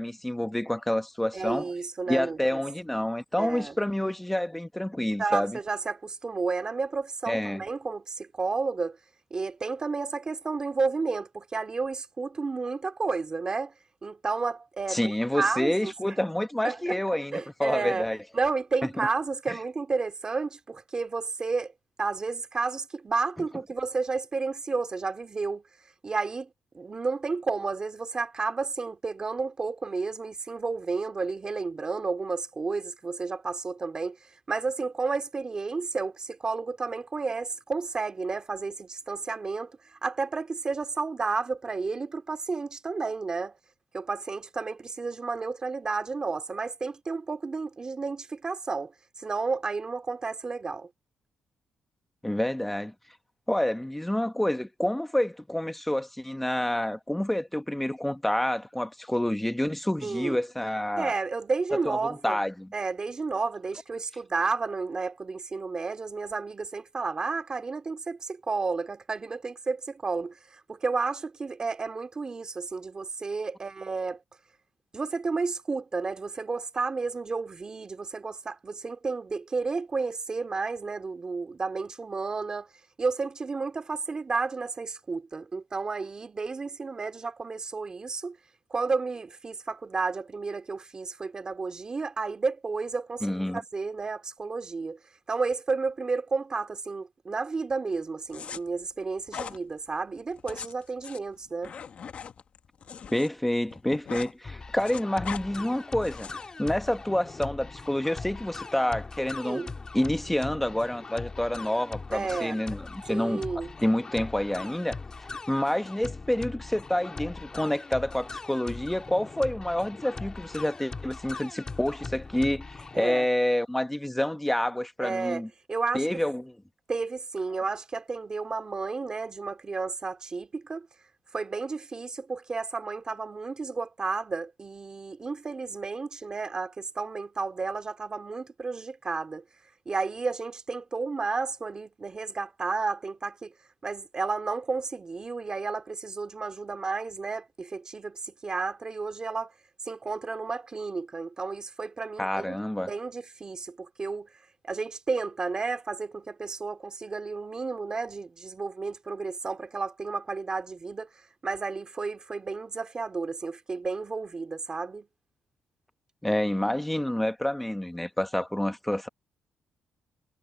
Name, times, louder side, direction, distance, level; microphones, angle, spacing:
voice 1, 0.0-1.6 2.1-5.6 7.3-7.6 14.9-18.2 23.4-23.5 52.2-52.9 53.5-61.1 61.7-62.7 93.2-93.6 103.1-106.3 106.6-109.6 109.9-113.4 113.8-115.0 115.5-125.5 125.9-126.5 152.2-152.9 166.2-169.1, left 1 dB, 5° left, 1.3 m, -28 dB
voice 2, 1.3-2.6 3.4-3.7 5.2-9.0 9.3-13.7 14.0-15.0 15.3-16.1 16.6-17.0 17.3-18.1 18.3-21.7 22.0-25.6 26.0-26.5 26.7-34.2 34.5-43.6 43.9-48.9 49.2-50.9 60.0-60.4 61.0-62.4 62.7-70.4 70.7-74.2 74.9-82.7 83.0-88.4 88.7-93.2 93.5-95.0 95.3-101.7 109.4-109.7 112.1-112.6 113.1-113.7 122.9-123.2 125.0-125.4 125.7-126.1 126.9-130.9 131.3-139.4 139.9-143.5 143.8-149.5 149.8-152.6 152.9-154.3 154.6-161.1 161.4-165.1, right 4 dB, 25° right, 2.6 m, -32 dB
sound 1, 98.3-98.6 99.3-99.6 100.3-103.3 103.6-104.3 104.6-105.4 106.0-106.5, left 7 dB, 45° left, 1.9 m, -40 dB
sound 2, 104.4-123.1, left 4 dB, 25° left, 2.2 m, -40 dB
cardioid pair, 140°, 3 cm